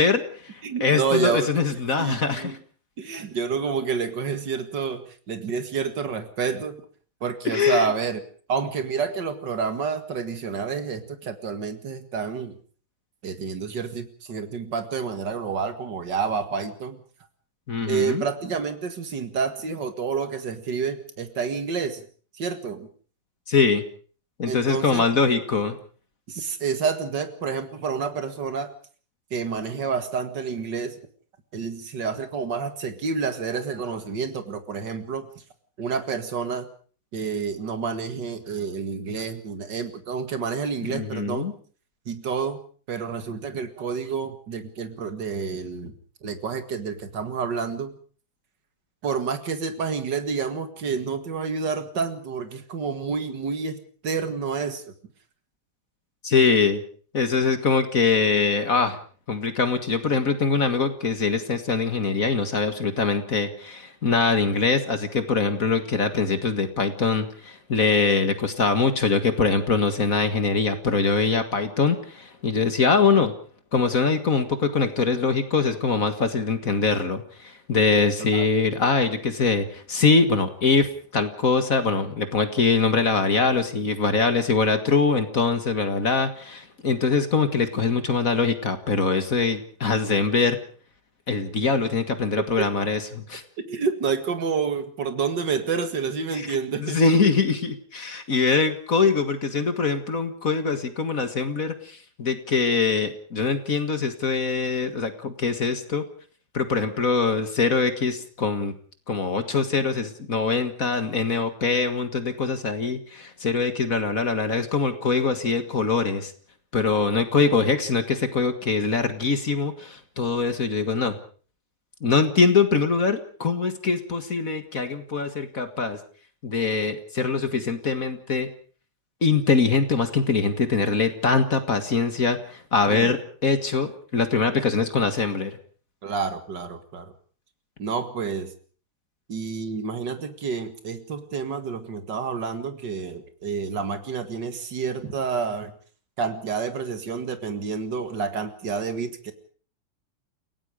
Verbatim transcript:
esto no, eso no es nada. Yo no como que le coge cierto, le tiene cierto respeto, porque, o sea, a ver, aunque mira que los programas tradicionales, estos que actualmente están eh, teniendo cierto, cierto impacto de manera global, como Java, Python, uh-huh. eh, prácticamente su sintaxis o todo lo que se escribe está en inglés, ¿cierto? Sí, entonces, entonces como más lógico. Exacto, entonces, por ejemplo, para una persona que maneje bastante el inglés, él, se le va a hacer como más asequible acceder a ese conocimiento, pero por ejemplo, una persona que no maneje eh, el inglés, eh, aunque maneje el inglés, uh-huh. perdón, y todo, pero resulta que el código del, del, del lenguaje que, del que estamos hablando, por más que sepas inglés, digamos que no te va a ayudar tanto, porque es como muy, muy externo a eso. Sí, eso es como que, ah, complica mucho. Yo, por ejemplo, tengo un amigo que él está estudiando ingeniería y no sabe absolutamente nada de inglés, así que, por ejemplo, lo que era principios de Python le, le costaba mucho. Yo que, por ejemplo, no sé nada de ingeniería, pero yo veía Python y yo decía, ah, bueno, como son ahí como un poco de conectores lógicos, es como más fácil de entenderlo. De decir, ay, yo qué sé, sí, bueno, if tal cosa, bueno, le pongo aquí el nombre de la variable, o si if variable es igual a true, entonces, bla, bla, bla. Entonces como que le coges mucho más la lógica, pero eso de Assembler, el diablo tiene que aprender a programar eso. No hay como por dónde meterse, ¿sí me entiendes? Sí, y ver el código, porque siendo, por ejemplo, un código así como en Assembler, de que yo no entiendo si esto es, o sea, ¿qué es esto? Pero, por ejemplo, cero equis con como ocho ceros es noventa, N O P, un montón de cosas ahí, cero equis, bla, bla, bla, bla, bla, es como el código así de colores, pero no el código hex, sino que ese código que es larguísimo, todo eso, y yo digo, no, no entiendo en primer lugar cómo es que es posible que alguien pueda ser capaz de ser lo suficientemente inteligente, o más que inteligente, tenerle tanta paciencia a haber hecho las primeras aplicaciones con Assembler. Claro, claro, claro. No, pues, y imagínate que estos temas de los que me estabas hablando, que eh, la máquina tiene cierta cantidad de precisión dependiendo la cantidad de bits que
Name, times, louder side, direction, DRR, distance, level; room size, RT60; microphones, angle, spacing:
voice 1, 0.0-2.5 7.5-7.9 17.7-18.2 23.5-23.8 24.4-25.8 40.9-41.5 56.2-56.8 57.1-59.0 59.3-73.3 73.7-80.9 81.1-90.6 91.3-93.4 96.8-106.0 106.5-108.8 109.1-116.3 116.7-121.2 122.0-126.0 126.4-128.5 129.2-135.6, left 4 dB, 45° left, 9 dB, 2.1 m, -23 dB
voice 2, 0.6-1.5 2.0-2.6 3.0-6.8 7.2-8.2 8.5-12.6 13.2-17.0 17.9-22.0 22.3-22.9 24.5-25.3 26.3-28.7 29.3-31.0 31.5-35.3 35.8-36.7 37.1-41.5 42.1-42.6 42.9-45.9 46.2-48.0 49.0-54.8 78.3-78.4 92.6-92.7 93.6-97.0 132.9-133.1 136.0-137.1 137.8-138.5 139.3-145.7 146.2-149.3, right 5 dB, 60° right, 9 dB, 2.5 m, -29 dB
29.5 x 17.5 x 5.0 m, 0.43 s
omnidirectional pair, 2.2 m